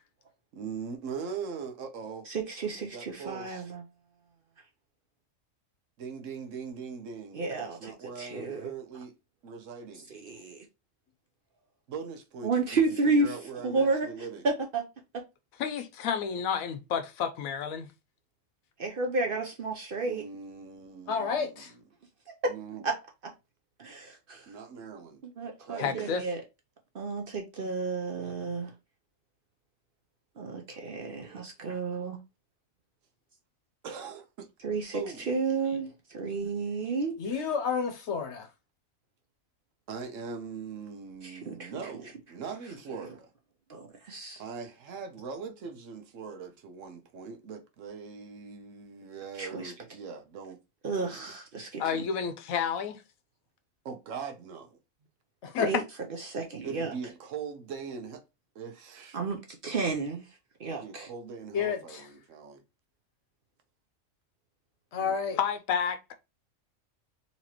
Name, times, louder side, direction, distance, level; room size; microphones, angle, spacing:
voice 1, 0.5-2.3 2.6-3.7 6.0-9.1 9.4-10.1 11.9-12.6 12.9-14.5 20.1-21.5 22.4-22.8 24.5-25.2 25.6-26.1 33.8-34.5 34.9-35.3 39.9-43.3 44.4-50.6 50.9-51.3 53.8-54.8 56.6-58.2 58.5-59.2 60.7-62.6 65.0-65.1, right 5 dB, 70° right, 1.1 m, -41 dB
voice 2, 2.3-3.8 7.3-8.7 10.1-10.6 12.4-13.3 13.6-14.8 18.8-20.2 22.4-22.5 22.8-23.3 23.8-24.5 25.2-26.4 26.9-28.7 30.4-32.2 34.6-35.0 35.3-37.1 41.2-41.8 43.7-44.4 49.4-49.7 50.8-51.8 55.6-55.8 56.2-56.9 59.1-60.3 60.6-61.1, right 3 dB, 55° right, 0.7 m, -31 dB
voice 3, 15.6-17.9 25.8-26.2 51.8-53.0 55.5-55.7 65.4-66.1, left 7 dB, 85° left, 1.1 m, -30 dB
voice 4, 21.1-21.7 37.2-38.5 55.4-55.7 61.5-62.1 64.9-65.4, left 6 dB, 60° left, 1.0 m, -30 dB
4.2 x 2.9 x 2.9 m
omnidirectional pair, 1.4 m